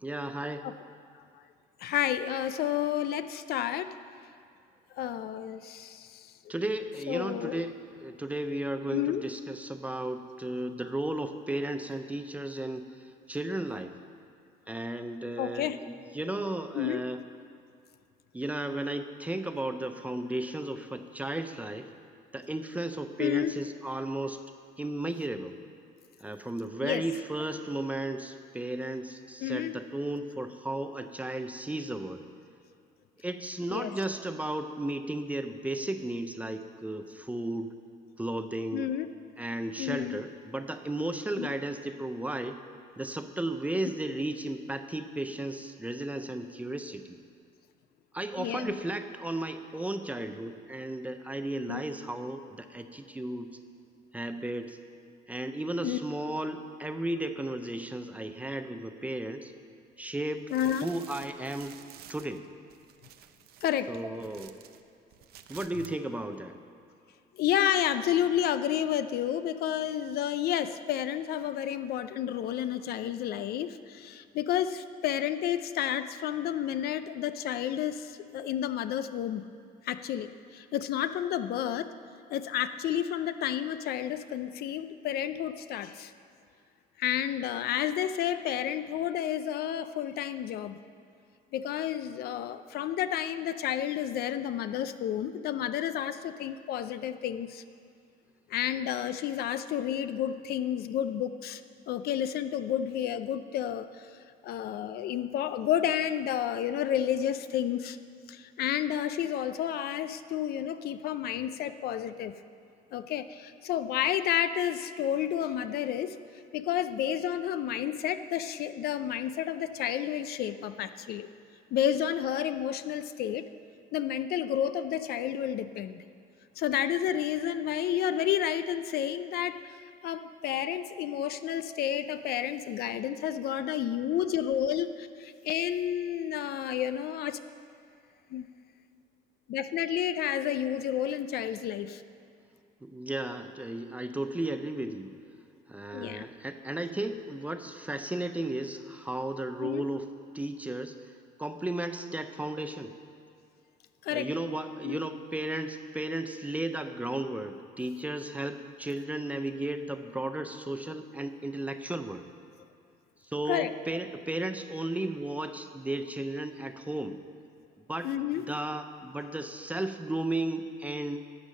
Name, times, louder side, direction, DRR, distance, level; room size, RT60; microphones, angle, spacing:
voice 1, 0.0-0.7 6.5-14.0 14.7-17.2 18.3-21.9 22.3-24.4 24.8-25.6 26.2-32.2 33.2-37.7 38.2-38.9 39.4-42.6 43.0-47.2 48.1-53.5 54.1-54.8 55.3-59.5 60.0-60.5 60.8-61.8 62.1-62.4 63.9-64.6 65.5-66.6 142.8-145.1 145.7-150.1 150.3-151.0 151.4-152.9 154.1-162.3 163.2-167.2 167.9-171.2, right 1 dB, 10° right, 8 dB, 0.5 m, -34 dB
voice 2, 1.8-3.9 5.0-6.5 7.1-7.6 8.9-9.2 15.4-15.8 16.7-17.0 23.2-23.6 26.8-27.0 29.4-29.8 33.7-33.9 38.7-39.1 39.8-40.2 41.4-41.5 48.4-48.7 51.7-51.8 55.8-56.0 60.5-60.9 63.6-63.9 67.4-79.5 79.8-81.9 82.3-86.1 87.0-90.8 91.5-97.6 98.5-101.6 101.9-104.1 104.4-108.0 108.3-112.3 112.9-116.2 116.5-121.3 121.7-123.5 123.9-126.0 126.6-129.8 130.0-137.4 138.3-138.4 139.5-142.0 145.9-146.2 149.6-149.9 154.0-154.3 154.8-155.0 163.5-163.7 168.0-168.4, left 10 dB, 65° left, 12 dB, 0.5 m, -31 dB
sound 1, 60.5-64.8 65.1-65.9 66.2-66.3, right 11 dB, 65° right, 0.6 m, -52 dB
11.5 x 7.1 x 6.3 m, 2.3 s
cardioid pair, 110°, 17 cm